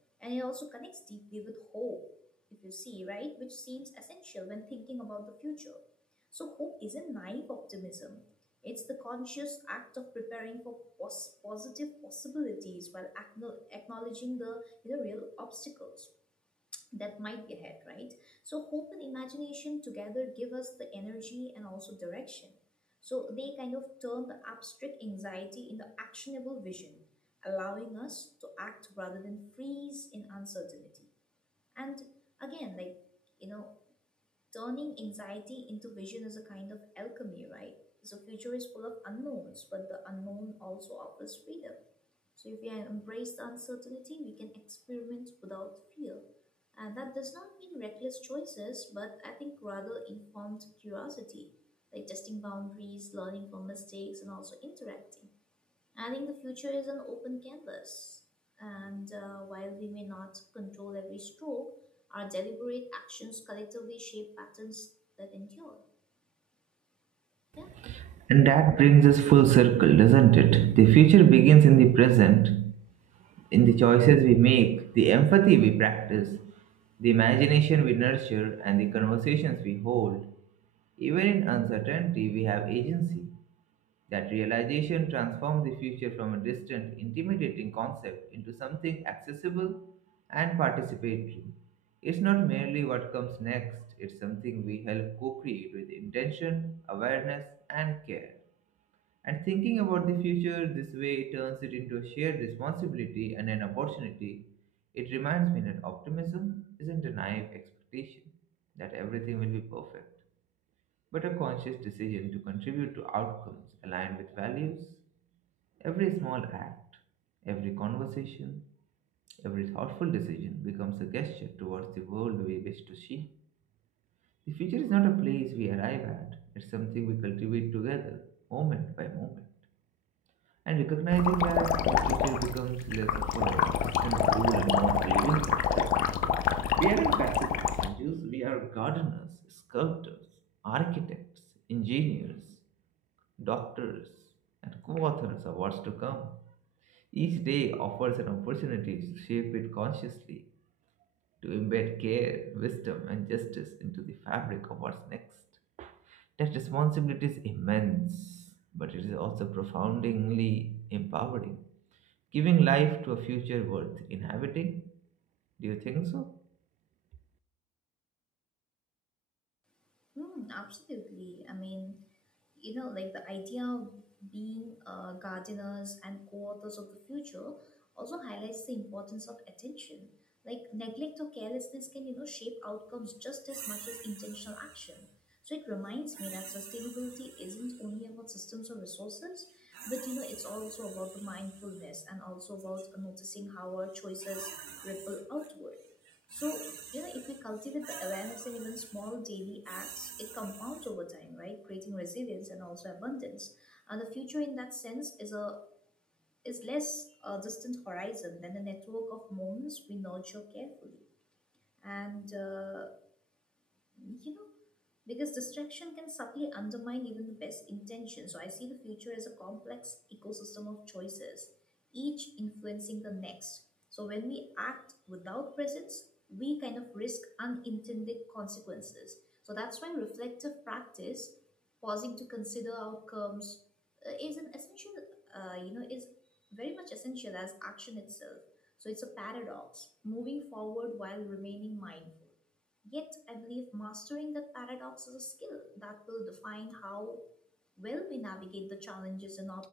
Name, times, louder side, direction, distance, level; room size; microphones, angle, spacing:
voice 1, 0.2-2.0 2.6-5.8 6.3-8.2 8.6-16.1 16.7-22.6 23.0-27.0 27.4-31.0 31.7-32.1 32.4-33.0 33.4-33.7 34.5-37.8 38.0-41.8 42.4-46.2 46.7-51.5 51.9-55.0 55.9-58.2 58.6-61.7 62.1-64.9 65.2-65.8 67.6-67.7 170.1-172.1 172.6-173.9 174.2-180.1 180.4-194.5 194.8-195.8 196.3-205.6 206.4-211.0 211.8-212.9 214.0-214.4 215.1-221.5 221.9-223.6 223.9-226.0 226.3-229.1 229.4-231.3 231.8-233.6 234.0-236.1 236.5-238.4 238.8-242.3 242.8-247.2 247.8-249.7, left 1 dB, 5° left, 1.5 m, -42 dB
voice 2, 67.8-72.8 73.2-76.6 77.0-80.3 81.0-83.4 84.1-89.9 90.3-91.6 92.0-98.4 99.2-104.4 104.9-107.6 107.9-108.2 108.8-110.1 111.1-114.9 115.8-116.8 117.5-118.6 119.4-123.3 124.5-129.5 130.7-140.2 140.6-141.3 141.7-142.6 143.4-144.1 144.6-146.4 147.1-150.4 151.4-155.3 155.8-161.6 162.3-164.9 165.6-166.3, right 11 dB, 50° right, 0.4 m, -27 dB
sound 1, 131.1-137.9, left 9 dB, 65° left, 0.6 m, -27 dB
sound 2, 183.5-185.1 186.1-188.0 189.4-191.9 192.6-192.8 193.9-195.5 195.8-200.9, right 9 dB, 85° right, 1.1 m, -47 dB
7.4 x 7.0 x 2.3 m
supercardioid pair, 85°, 15 cm